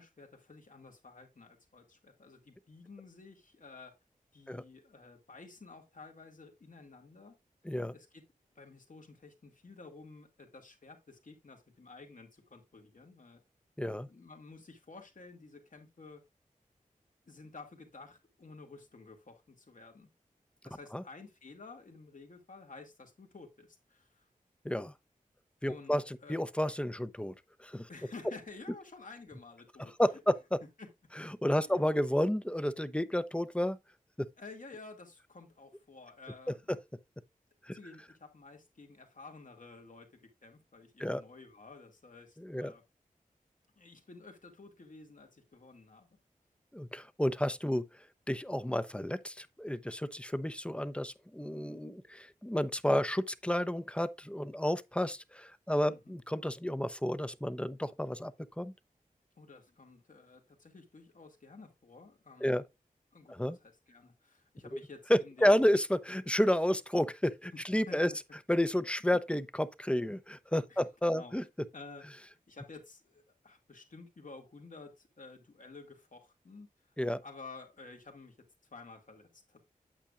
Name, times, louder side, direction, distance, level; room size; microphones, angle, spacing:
voice 1, 0.0-3.9 4.3-7.3 7.9-8.2 8.6-13.4 14.1-16.2 17.3-20.1 20.6-24.3 25.6-26.3 27.9-30.2 30.8-30.9 31.5-31.8 34.4-36.6 37.7-42.8 43.8-46.1 55.9-56.2 59.4-62.5 63.1-65.8 67.5-68.2 69.1-69.2 70.7-71.3 71.7-72.0 72.5-76.7 77.2-78.4 78.7-79.6, left 3 dB, 65° left, 2.3 m, -52 dB
voice 2, 13.8-14.1 20.9-21.0 24.6-24.9 25.6-26.0 26.3-27.3 27.6-27.9 30.0-30.4 31.2-33.8 34.2-34.3 37.7-37.8 41.0-41.2 42.4-42.7 46.7-47.9 48.3-58.3 58.6-58.7 62.4-62.6 63.3-63.6 65.1-68.1 68.5-71.4 77.0-77.2, left 1 dB, 5° left, 0.7 m, -31 dB
8.8 x 8.2 x 2.5 m
wide cardioid pair, 50°, 14 cm